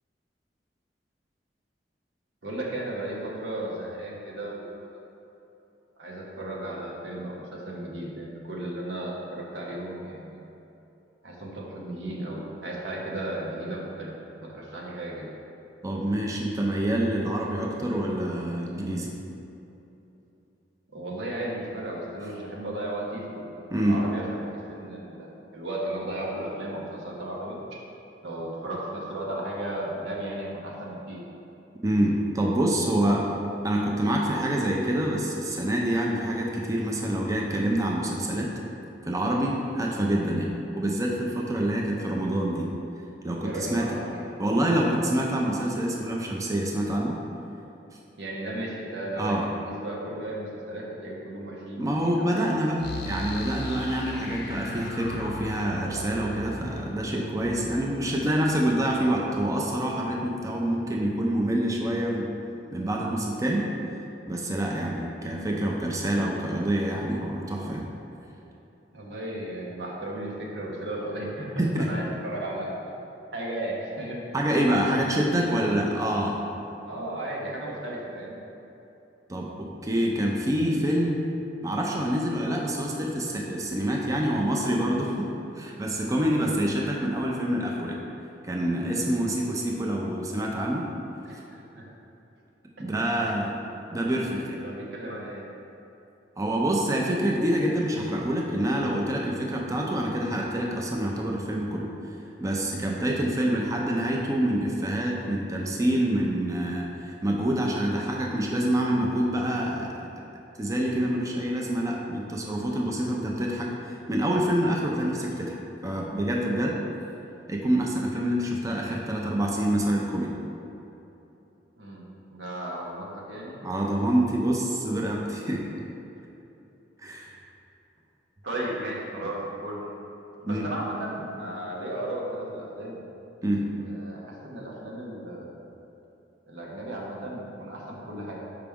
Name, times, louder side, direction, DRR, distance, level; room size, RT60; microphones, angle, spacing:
voice 1, 2.4-5.0 6.0-10.4 11.2-14.1 14.4-15.3 20.9-27.6 28.2-31.2 43.4-44.2 48.2-52.5 68.9-72.7 73.3-74.3 75.0-76.0 76.9-78.4 91.2-91.8 94.6-95.5 121.8-122.0 122.3-123.6 128.4-129.9 130.4-133.0 133.6-135.7 136.5-138.4, right 1 dB, 85° right, -3 dB, 1.1 m, -35 dB
voice 2, 15.8-19.1 23.7-24.0 31.8-33.3 33.6-38.5 39.1-42.7 43.2-43.9 44.4-47.2 49.2-49.4 51.8-62.3 62.7-63.6 64.3-67.9 71.6-71.9 74.3-76.4 79.3-81.2 81.6-85.3 85.5-88.0 88.4-90.9 92.8-93.5 93.9-94.6 96.4-101.9 102.4-109.9 110.6-116.8 117.5-120.3 123.6-125.7 127.0-127.3 130.5-130.7 133.4-133.6, right 1 dB, 20° right, -2 dB, 0.5 m, -26 dB
sound 1, 52.8-59.6, left 1 dB, 65° left, 0.6 m, -38 dB
5.7 x 5.0 x 3.6 m, 2.9 s
head